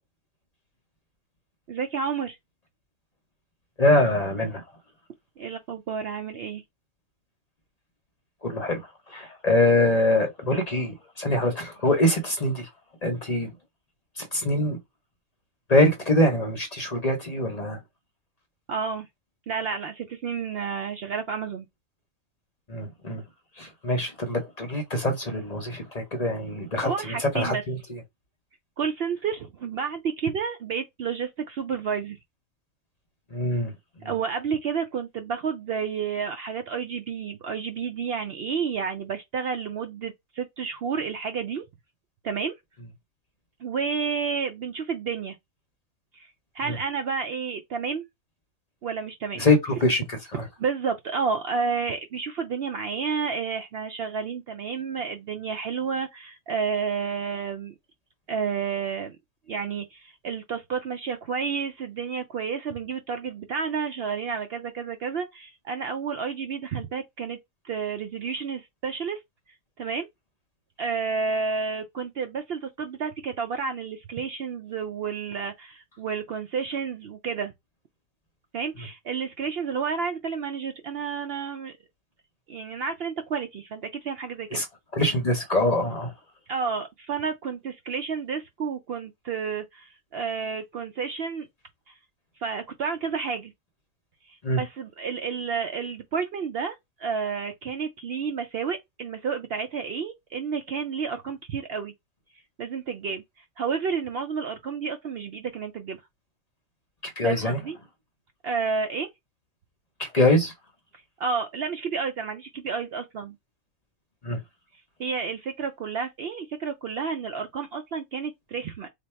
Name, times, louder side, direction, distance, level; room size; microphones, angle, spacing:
voice 1, 1.7-2.4 5.4-6.6 18.7-19.1 19.5-21.7 26.8-27.6 28.8-32.2 34.0-41.6 42.2-42.5 43.6-45.4 46.1-46.3 46.5-48.1 48.8-49.5 50.6-57.7 58.3-59.2 59.5-67.4 67.6-69.2 69.8-70.1 70.8-77.5 78.5-81.7 82.5-84.6 86.5-91.5 91.9-92.0 92.4-93.5 94.3-101.9 102.6-103.2 103.6-106.0 107.2-107.7 108.4-109.1 111.2-113.4 115.0-118.9, right 6 dB, 65° right, 0.6 m, -30 dB
voice 2, 3.8-4.6 8.4-12.7 13.0-13.5 14.2-14.8 15.7-17.8 22.7-23.2 23.6-28.0 33.3-34.1 46.7-46.8 49.4-50.5 84.5-84.6 84.9-86.1 94.4-94.6 107.0-107.6 110.0-110.5 114.2-114.4, left 1 dB, 35° left, 0.7 m, -24 dB
3.4 x 2.2 x 4.2 m
omnidirectional pair, 1.4 m